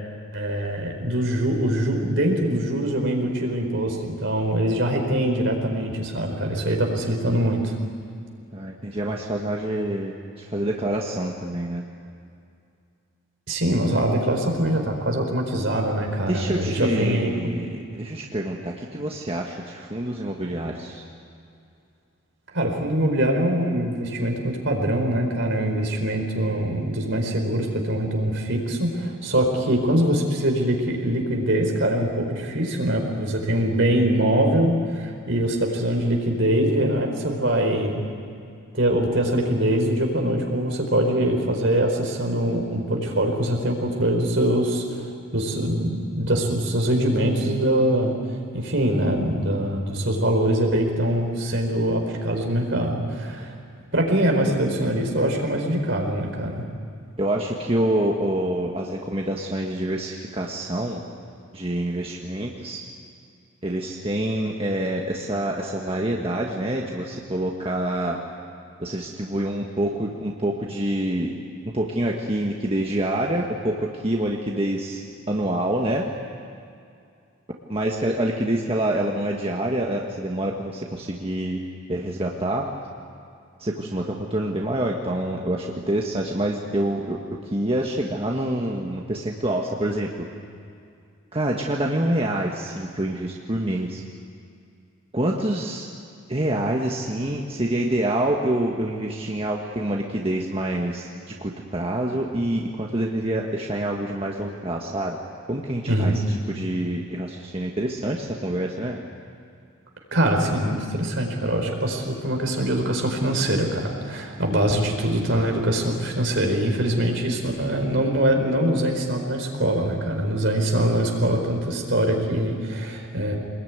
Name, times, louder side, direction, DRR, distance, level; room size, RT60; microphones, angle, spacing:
voice 1, 0.3-7.7 13.5-17.3 22.5-38.0 38.7-48.2 48.5-53.5 53.9-56.6 105.9-106.1 110.1-123.4, right 1 dB, 55° right, 2 dB, 4.3 m, -23 dB
voice 2, 8.5-11.8 16.3-21.0 54.4-54.6 57.2-61.0 61.5-62.8 63.6-68.2 68.8-71.3 71.7-75.0 75.3-76.1 77.7-81.6 81.9-82.7 83.6-90.1 91.3-94.0 95.1-95.9 96.3-101.1 101.4-105.2 105.5-106.1 106.5-109.0, right 1 dB, 25° right, -1 dB, 1.5 m, -26 dB
26.0 x 20.5 x 9.6 m, 2.4 s
head